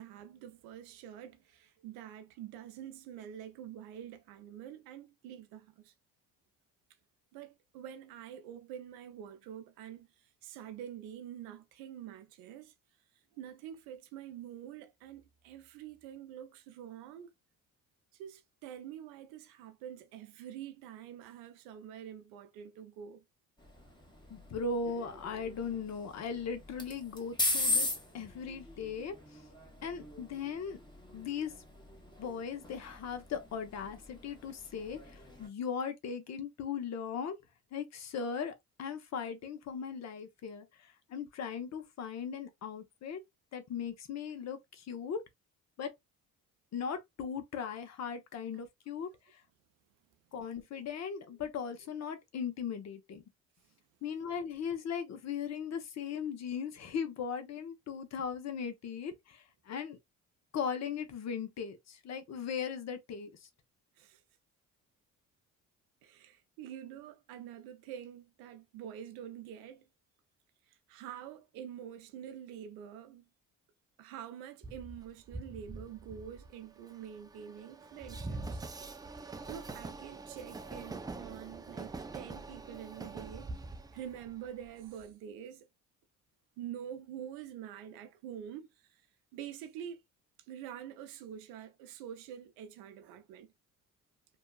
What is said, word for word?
grab the first shirt that doesn't smell like a wild animal and leave the house. But when I open my wardrobe and suddenly nothing matches, nothing fits my mood, and everything looks wrong, just tell me why this happens every time I have somewhere important to go. Bro, I don't know. I literally go through this every day. And then these boys, they have the audacity to say, "You're taking too long." Like, sir, I'm fighting for my life here. I'm trying to find an outfit that makes me look cute, but not too try hard kind of cute, confident, but also not intimidating. Meanwhile, he's like wearing the same jeans he bought in two thousand eighteen and calling it vintage. Like, where is the taste? You know, another thing that boys don't get, how emotional labor, how much emotional labor goes into maintaining friendships. You know, I can check in on like ten people in a day, remember their birthdays, know who is mad at whom, basically run a social a social H R department.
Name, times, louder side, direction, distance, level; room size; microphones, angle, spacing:
voice 1, 0.0-5.9 7.3-12.7 13.3-17.3 18.1-23.2 51.3-51.4 64.0-64.2 66.0-69.9 70.7-73.3 74.0-78.6 79.1-83.5 83.9-85.7 86.6-89.1 89.3-90.0 90.5-93.5, right 9 dB, 85° right, 0.6 m, -46 dB
sound 1, 23.6-35.5, left 2 dB, 10° left, 1.0 m, -39 dB
voice 2, 24.3-27.9 28.1-29.4 29.8-30.8 31.1-31.5 32.2-37.4 37.7-43.2 43.5-45.2 45.8-45.9 46.7-49.4 50.3-53.2 54.0-60.0 60.5-63.4, left 6 dB, 50° left, 0.8 m, -38 dB
Train, 74.6-85.0, right 3 dB, 10° right, 0.3 m, -44 dB
2.7 x 2.3 x 2.3 m
supercardioid pair, 70°, 36 cm